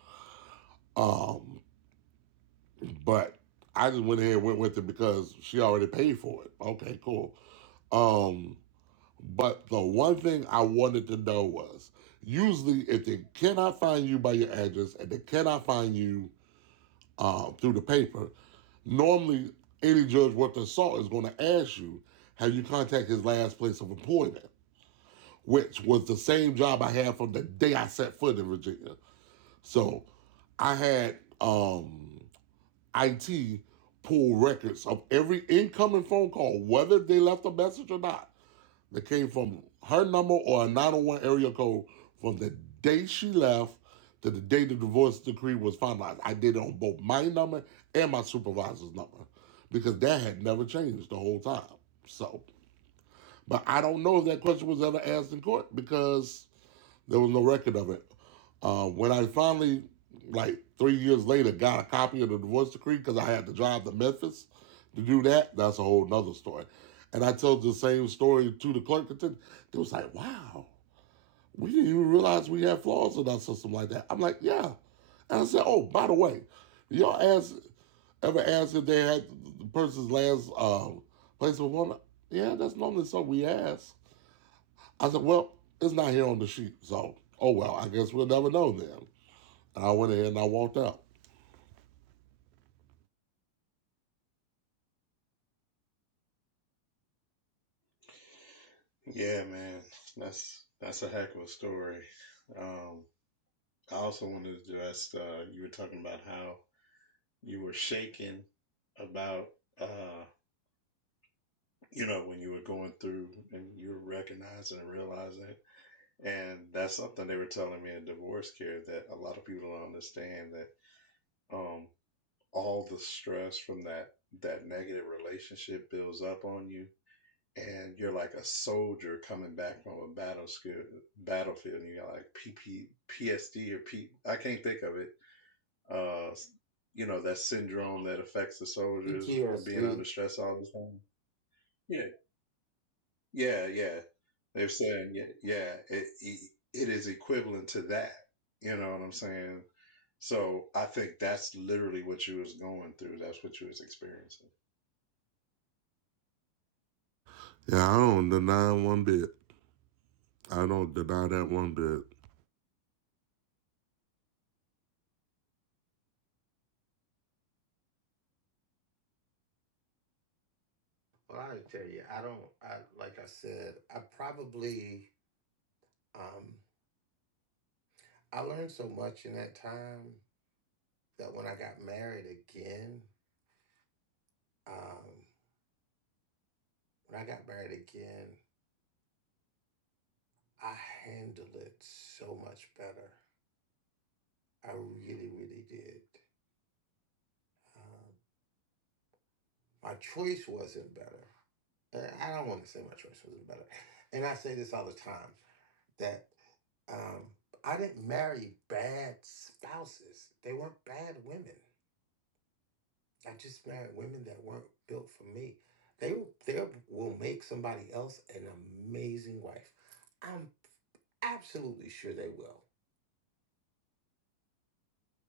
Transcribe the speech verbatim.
Um, but I just went ahead and went with it because she already paid for it. Okay, cool. Um, but the one thing I wanted to know was, usually if they cannot find you by your address and they cannot find you uh, through the paper, normally any judge worth their salt is going to ask you, have you contacted his last place of employment? Which was the same job I had from the day I set foot in Virginia. So I had um, I T pull records of every incoming phone call, whether they left a message or not, that came from her number or a nine oh one area code from the day she left to the day the divorce decree was finalized. I did it on both my number and my supervisor's number because that had never changed the whole time. So, but I don't know if that question was ever asked in court because there was no record of it. Uh, when I finally, like three years later, got a copy of the divorce decree because I had to drive to Memphis to do that, that's a whole nother story. And I told the same story to the clerk. They was like, wow, we didn't even realize we had flaws in our system like that. I'm like, yeah. And I said, oh, by the way, y'all ask, ever ask if they had the person's last uh, place of employment? Yeah, that's normally something we ask. I said, well, it's not here on the sheet. So, oh, well, I guess we'll never know then. And I went ahead and I walked out. Yeah, man, that's that's a heck of a story. Um, I also wanted to address, uh, you were talking about how you were shaken about, uh, you know, when you were going through and you were recognizing and realizing it. And that's something they were telling me in divorce care that a lot of people don't understand, that um, all the stress from that, that negative relationship builds up on you. And you're like a soldier coming back from a battle school, battlefield, and you're like P P, P S D or P, I can't think of it. Uh, you know, that syndrome that affects the soldiers being under stress all the time. Yeah, yeah, yeah. They're saying, yeah, yeah, it, it it is equivalent to that. You know what I'm saying? So I think that's literally what you was going through. That's what you was experiencing. Yeah, I don't deny one bit. I don't deny that one bit. Well, I tell you, I don't, I, like I said, I probably, um, I learned so much in that time that when I got married again, um, when I got married again, I handled it so much better. I really, really did. Um, my choice wasn't better. And I don't want to say my choice wasn't better. And I say this all the time, that um, I didn't marry bad spouses. They weren't bad women. I just married women that weren't built for me. They they will make somebody else an amazing wife. I'm absolutely sure they will.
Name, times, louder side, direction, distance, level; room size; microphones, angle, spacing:
voice 1, 0.1-0.6 1.0-1.6 2.8-3.3 3.8-8.6 9.2-11.8 12.2-16.3 17.2-18.3 18.9-19.5 19.8-22.0 22.4-24.5 25.2-29.0 29.7-30.0 30.6-32.2 32.9-33.6 34.0-38.3 38.9-43.7 44.2-47.6 47.9-49.3 49.7-51.7 52.1-52.4 53.2-56.4 57.1-58.0 58.6-59.9 60.2-64.4 64.7-70.6 71.6-74.8 75.3-76.6 76.9-77.6 78.2-81.0 81.4-82.0 82.3-83.9 85.0-85.5 85.8-87.1 87.4-89.0 89.8-91.0 157.3-159.3 160.5-162.0, right 14 dB, 80° right, 2.4 m, -28 dB
voice 2, 98.1-98.7 99.1-103.0 103.9-106.6 107.4-108.4 108.9-109.5 109.8-110.3 111.9-121.0 121.5-121.9 122.5-124.1 124.3-126.9 127.5-135.4 135.9-136.5 136.9-141.0 141.9-142.1 143.3-144.0 144.5-146.5 146.7-148.2 148.6-149.9 150.2-154.3, equal, 25° left, 1.7 m, -38 dB
voice 3, 139.1-140.0 171.3-175.1 176.1-176.6 178.0-180.1 181.2-183.0 184.7-185.2 187.1-188.3 190.6-193.1 194.6-196.0 197.7-198.1 199.8-201.3 201.9-205.3 206.0-206.5 206.9-207.3 207.6-211.6 213.2-215.5 216.0-220.5 221.2-222.6, right 5 dB, 35° right, 0.8 m, -41 dB
9.8 x 6.8 x 5.0 m
omnidirectional pair, 4.2 m